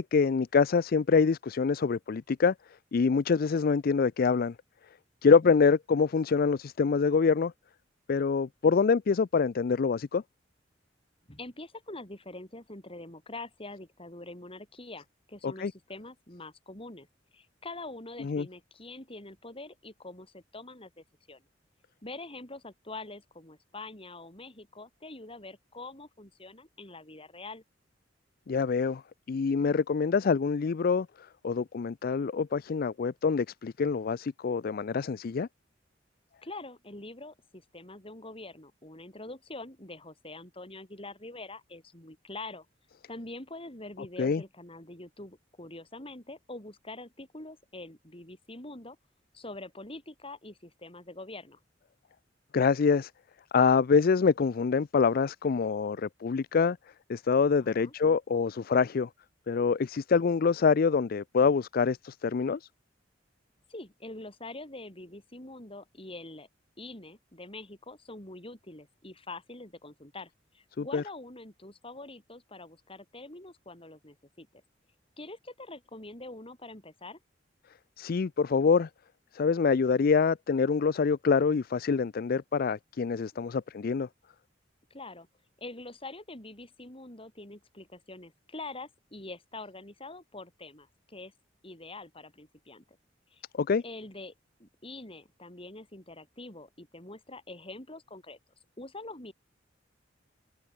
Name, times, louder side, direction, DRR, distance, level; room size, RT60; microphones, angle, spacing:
voice 1, 0.0-2.5 2.9-4.5 5.2-7.5 8.1-10.2 15.4-15.7 18.2-18.5 28.5-29.0 29.3-31.1 31.4-35.5 44.2-44.4 52.5-53.1 53.5-56.8 57.1-59.1 59.5-62.7 70.8-71.0 78.0-78.9 79.3-84.1 93.6-93.8, left 5 dB, 50° left, 0.4 m, -25 dB
voice 2, 11.3-17.1 17.3-21.4 22.0-27.6 36.4-42.7 43.1-49.0 49.3-51.6 57.6-57.9 60.2-60.4 63.7-66.5 66.8-74.6 75.2-77.2 84.9-85.3 85.6-91.3 91.6-92.8 93.3-93.4 93.8-94.3 94.6-98.4 98.8-99.3, left 2 dB, 30° left, 7.9 m, -45 dB
open air
head